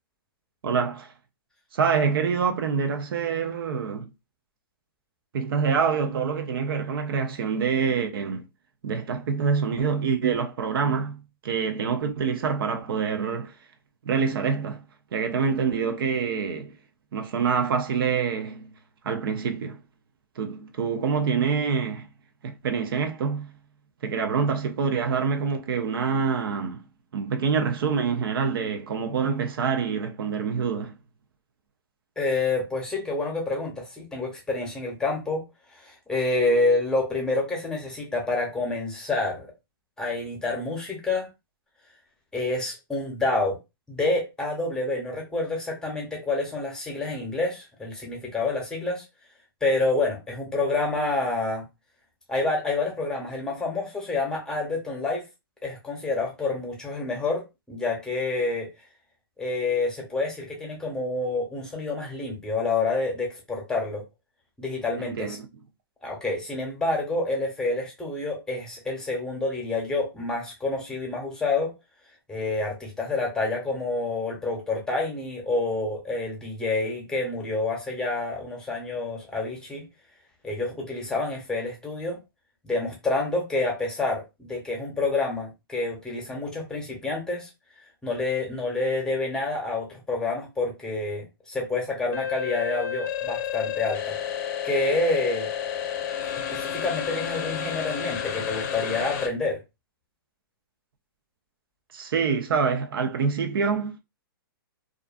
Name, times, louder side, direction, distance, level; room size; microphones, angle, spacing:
voice 1, 0.6-1.1 1.7-4.1 5.3-8.5 8.8-13.5 14.0-14.8 15.1-16.8 17.1-18.8 19.0-19.8 20.4-22.1 22.4-23.5 24.0-26.8 27.1-30.9 65.0-65.5 101.9-104.0, right 6 dB, 70° right, 0.5 m, -26 dB
voice 2, 32.2-35.5 35.7-39.5 40.0-41.3 42.3-43.6 43.9-49.0 49.6-51.6 52.3-55.2 55.6-57.4 57.7-58.7 59.4-64.0 64.6-65.4 66.0-71.7 72.3-79.8 80.4-82.2 82.6-87.5 88.0-94.1 94.6-95.5 96.5-99.6, left 3 dB, 5° left, 0.9 m, -28 dB
sound 1, 92.1-99.3, left 8 dB, 45° left, 0.6 m, -31 dB
2.4 x 2.4 x 2.4 m
hypercardioid pair, 140°, 12 cm